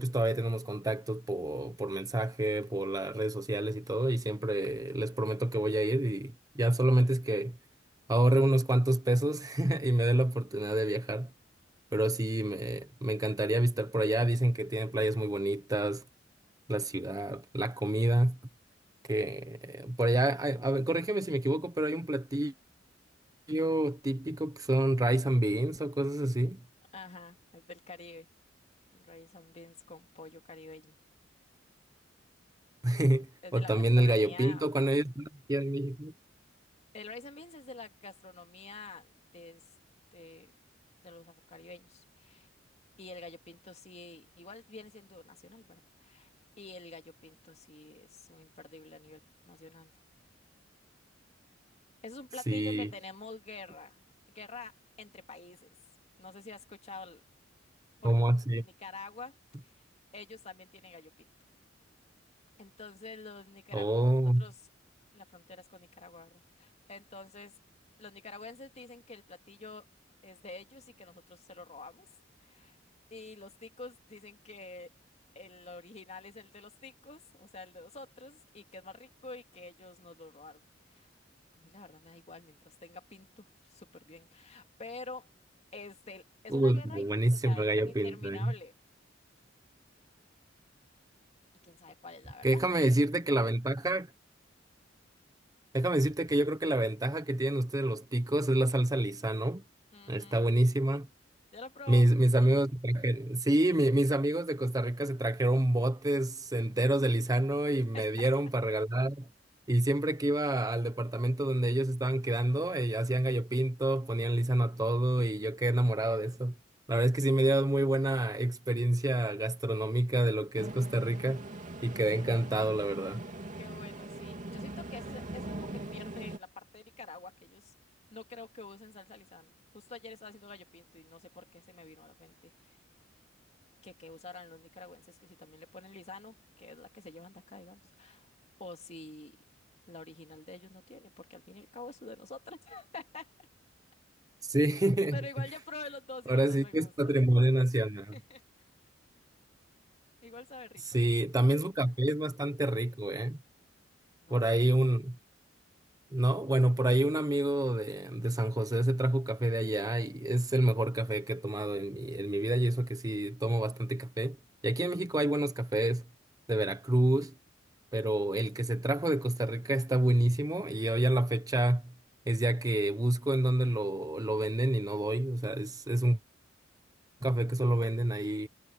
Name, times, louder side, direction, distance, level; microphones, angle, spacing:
voice 1, 0.0-7.6 8.1-11.3 11.9-16.0 16.7-18.4 19.1-22.5 23.5-26.6 32.8-33.3 33.5-36.1 52.5-52.9 58.0-58.6 63.7-64.4 86.5-88.5 92.4-94.1 95.7-99.6 100.1-101.1 101.9-109.3 109.7-116.5 116.9-121.4 121.8-123.2 144.4-145.2 146.3-148.2 150.8-153.4 154.3-155.2 156.1-164.4 164.6-166.0 166.5-167.3 167.9-171.9 172.3-176.2 177.2-178.5, right 1 dB, 20° right, 0.9 m, -28 dB
voice 2, 26.9-28.3 28.9-31.0 33.0-33.1 33.4-34.6 36.9-39.6 40.1-40.5 41.0-42.5 43.0-46.3 46.6-49.2 49.5-49.9 52.0-54.0 54.3-55.7 56.2-57.2 58.0-58.1 58.6-59.3 59.6-59.7 60.1-61.3 62.6-63.9 64.4-64.5 65.1-67.6 68.0-69.9 70.2-72.1 72.4-72.8 73.1-74.9 75.4-80.7 80.9-81.1 81.5-85.3 85.7-88.7 91.6-92.6 99.9-100.5 101.5-102.0 107.9-108.5 123.6-127.7 128.1-132.8 133.8-138.3 138.6-139.4 139.9-143.3 144.8-147.2 148.1-148.4 150.2-151.1 151.5-151.6 154.2-154.3, left 3 dB, 35° left, 2.2 m, -48 dB
sound 1, 120.6-126.4, right 1 dB, 45° right, 2.8 m, -41 dB
head